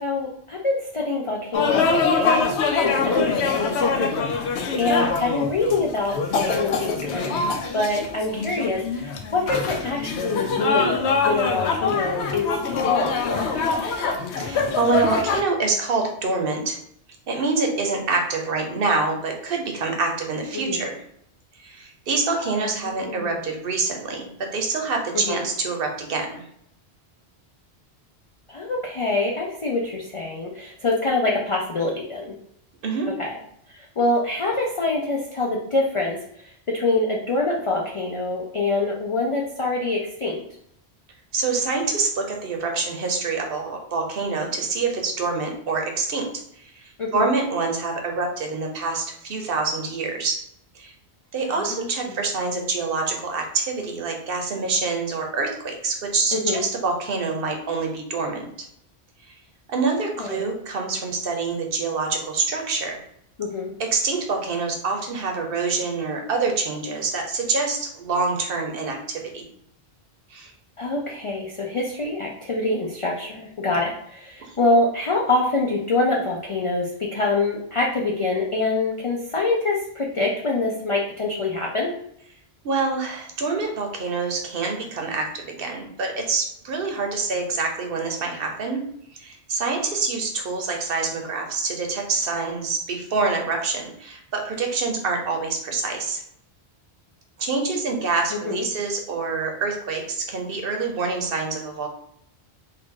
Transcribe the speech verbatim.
So, I've been studying volcanoes, and I've been reading about volcanoes, but I'm curious, what does it actually mean when a volcano is dormant? Well, when a volcano is called dormant, it means it isn't active right now, but could become active in the future. These volcanoes haven't erupted recently, but they still have the chance to erupt again. Okay, I see what you're saying. So it's kind of like a possibility then. Mm-hmm. Okay. Well, how do scientists tell the difference between a dormant volcano and one that's already extinct? So scientists look at the eruption history of a volcano to see if it's dormant or extinct. Mm-hmm. Dormant ones have erupted in the past few thousand years. They also check for signs of geological activity like gas emissions or earthquakes, which suggest mm-hmm. a volcano might only be dormant. Another clue comes from studying the geological structure. Mm-hmm. Extinct volcanoes often have erosion or other changes that suggest long-term inactivity. Okay, so history, activity, and structure. Got it. Well, how often do dormant volcanoes become active again, and can scientists predict when this might potentially happen? Well, dormant volcanoes can become active again, but it's really hard to say exactly when this might happen. Scientists use tools like seismographs to detect signs before an eruption, but predictions aren't always precise. Changes in gas releases or earthquakes can be early warning signs of a volcano.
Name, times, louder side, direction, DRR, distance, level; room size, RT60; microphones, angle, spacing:
voice 1, 0.0-7.4 7.7-13.6 20.7-20.8 22.8-23.3 25.3-25.4 28.5-32.3 33.2-33.3 33.7-40.5 47.0-47.3 51.5-52.2 56.3-56.7 59.9-60.5 63.4-63.7 70.8-81.9 98.3-98.6, left 2 dB, 45° left, -1 dB, 0.4 m, -25 dB
sound 1, 1.5-15.4, left 4 dB, 80° left, 0.9 m, -24 dB
voice 2, 14.4-16.8 17.3-21.0 21.6-26.4 32.8-33.1 41.3-46.3 46.5-50.4 50.7-50.9 51.3-58.4 59.2-59.3 59.7-63.0 63.9-69.5 70.3-70.5 74.4-74.5 82.6-88.8 89.2-96.2 97.4-101.9, right 4 dB, 60° right, 2 dB, 0.9 m, -26 dB
3.7 x 2.5 x 3.7 m, 0.72 s
omnidirectional pair, 1.1 m